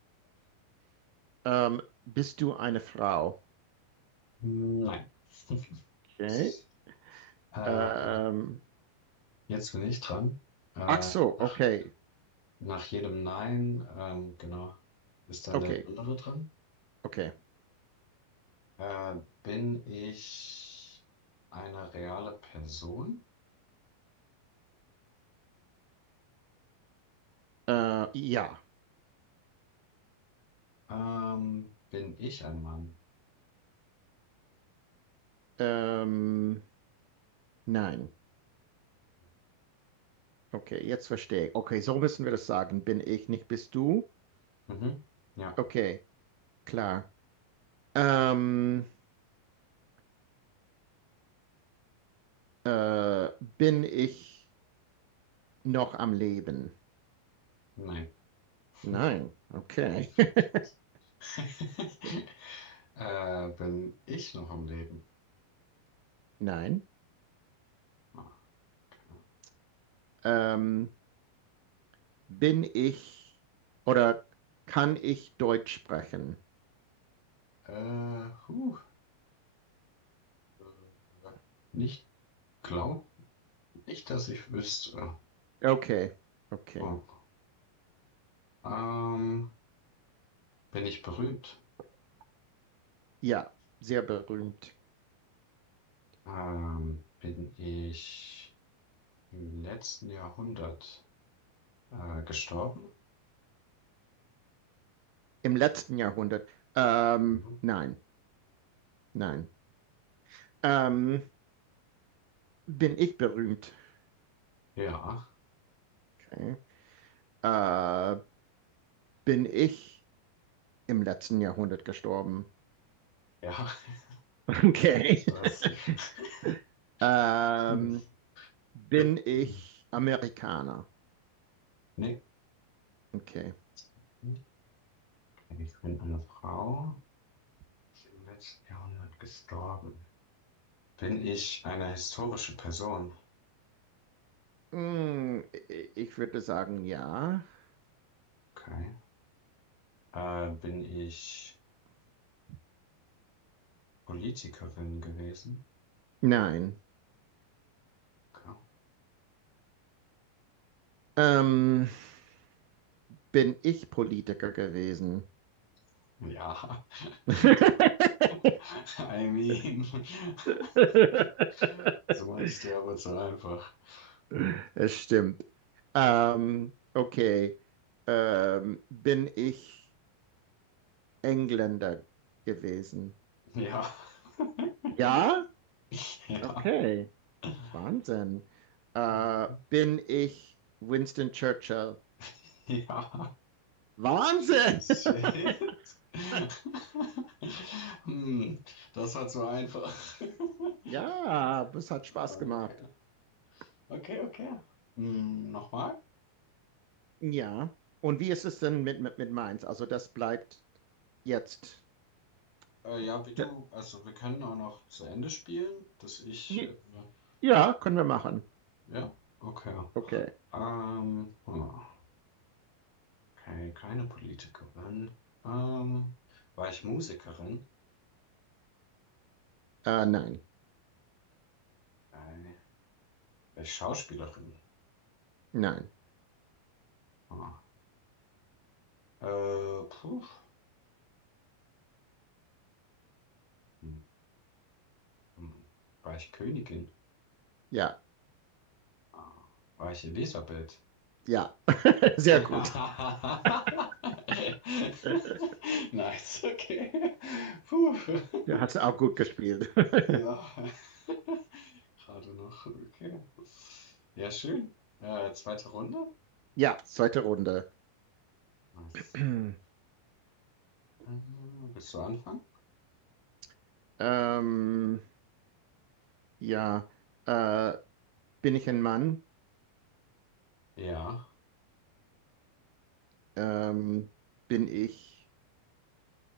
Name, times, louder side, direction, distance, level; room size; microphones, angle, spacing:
voice 1, 1.5-1.8 2.2-3.3 6.2-6.5 7.1-7.3 7.7-8.6 10.9-11.8 15.7-15.8 17.1-17.3 27.7-28.6 35.6-36.6 37.7-38.1 40.7-44.0 45.7-46.0 46.7-47.0 48.0-48.9 52.7-54.4 55.7-56.7 58.8-59.3 59.5-60.3 66.4-66.8 70.2-70.9 72.3-73.2 73.9-74.2 74.7-76.4 85.6-86.1 86.7-86.8 93.2-93.5 93.8-94.7 105.4-106.4 106.8-108.0 109.2-109.5 110.3-111.2 112.7-113.8 116.4-116.6 117.4-118.2 119.3-120.0 120.9-122.4 124.5-125.3 125.6-126.0 126.4-126.6 127.0-128.0 128.9-129.7 129.9-130.8 133.3-133.5 144.7-145.4 145.7-147.4 156.2-156.7 161.2-162.2 163.3-165.2 167.3-168.3 170.5-171.5 171.8-171.9 172.4-172.7 174.3-175.4 175.9-177.5 178.1-179.8 181.2-182.0 182.5-183.1 185.0-185.4 186.6-187.0 187.7-188.4 189.0-190.5 190.8-192.0 194.0-195.3 196.3-196.4 200.9-202.7 207.2-207.7 208.0-210.4 211.3-211.8 213.4-213.5 216.5-216.7 217.4-218.4 220.1-220.3 229.8-230.4 235.5-235.9 247.7-247.9 251.3-252.6 255.1-255.4 258.5-260.2 266.6-267.6 268.9-269.6 274.0-275.0 276.4-276.8 277.3-277.8 278.4-279.2 283.4-284.1 284.5-285.1, right 13 dB, 80° right, 2.4 m, -28 dB
voice 2, 4.4-5.1 5.3-5.8 6.3-6.6 7.5-8.2 9.5-10.4 10.7-11.1 11.4-11.6 12.6-14.8 15.3-16.5 18.8-21.0 21.5-23.2 30.9-32.9 44.7-45.0 45.4-45.5 57.8-58.1 58.7-59.0 61.2-65.0 68.1-68.4 69.1-69.2 77.6-78.8 80.6-80.9 81.2-81.3 81.7-82.0 82.6-83.0 83.9-85.1 86.8-87.2 88.6-89.5 90.7-91.6 96.3-98.5 99.3-101.0 101.9-102.9 107.3-107.6 114.8-115.3 123.4-124.2 125.3-126.6 127.0-127.1 127.7-127.9 128.4-128.5 129.0-129.1 129.3-129.6 132.0-132.2 134.2-134.4 135.5-137.0 138.0-140.0 141.0-143.2 148.6-149.0 150.1-151.5 154.1-155.6 158.3-158.6 166.2-167.5 168.6-170.7 171.1-171.3 171.7-171.8 172.1-174.5 183.5-185.0 185.9-186.7 187.4-187.9 189.1-189.6 192.2-193.3 194.4-195.7 196.1-201.5 202.1-202.9 203.5-204.7 205.0-206.0 212.8-217.1 218.9-219.1 219.4-220.2 220.5-222.0 223.4-225.1 225.4-227.6 232.1-232.6 233.6-234.5 237.3-237.6 239.2-240.4 243.8-244.0 245.4-245.6 246.0-246.9 249.1-249.5 249.8-250.8 252.3-258.9 260.1-264.7 265.0-266.1 268.7-269.1 271.1-272.4 280.8-281.3, left 2 dB, 70° left, 4.5 m, -37 dB
11.0 x 9.8 x 2.3 m
omnidirectional pair, 4.2 m